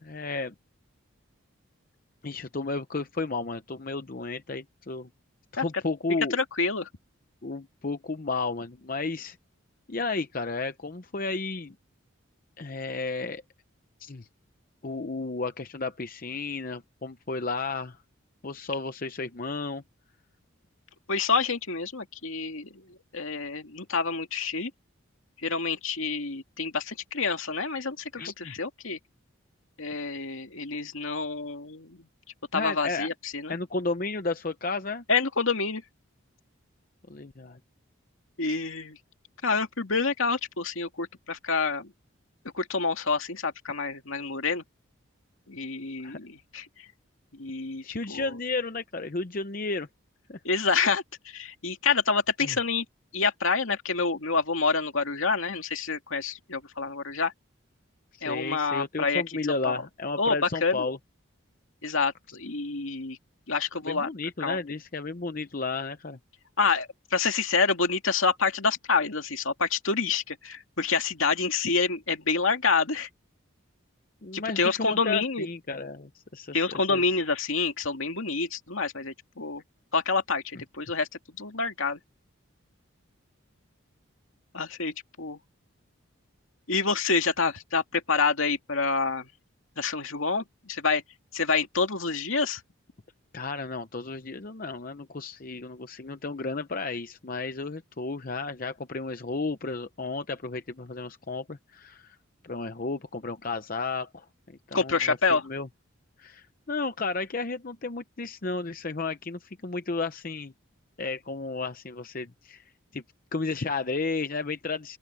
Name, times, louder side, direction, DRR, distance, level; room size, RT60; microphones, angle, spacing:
voice 1, 0.0-0.5 2.2-5.1 5.5-6.4 7.4-9.4 9.9-11.7 12.6-13.4 14.0-14.3 14.8-18.0 18.4-19.8 28.2-28.5 32.5-33.1 33.5-35.0 37.1-37.6 46.0-46.2 47.8-49.9 50.3-50.4 52.4-52.5 58.1-61.0 63.9-66.2 74.2-77.0 93.3-102.2 102.4-105.7 106.2-110.5 111.0-112.6 112.9-113.0 113.3-115.0, left 3 dB, 40° left, 0.7 m, -33 dB
voice 2, 6.3-6.9 21.1-24.7 25.4-29.0 29.8-32.1 32.5-33.5 35.1-35.8 38.4-39.0 39.4-41.9 42.5-44.6 45.5-46.9 47.3-48.4 50.4-52.8 53.1-57.3 58.2-59.2 59.6-59.7 60.2-60.8 61.8-63.2 63.5-64.1 64.4-64.6 66.6-73.1 74.3-75.5 76.5-79.6 79.9-82.0 84.5-85.4 86.7-89.3 89.8-91.0 91.3-92.6 104.7-105.4, left 4 dB, 75° left, 2.3 m, -27 dB
open air
head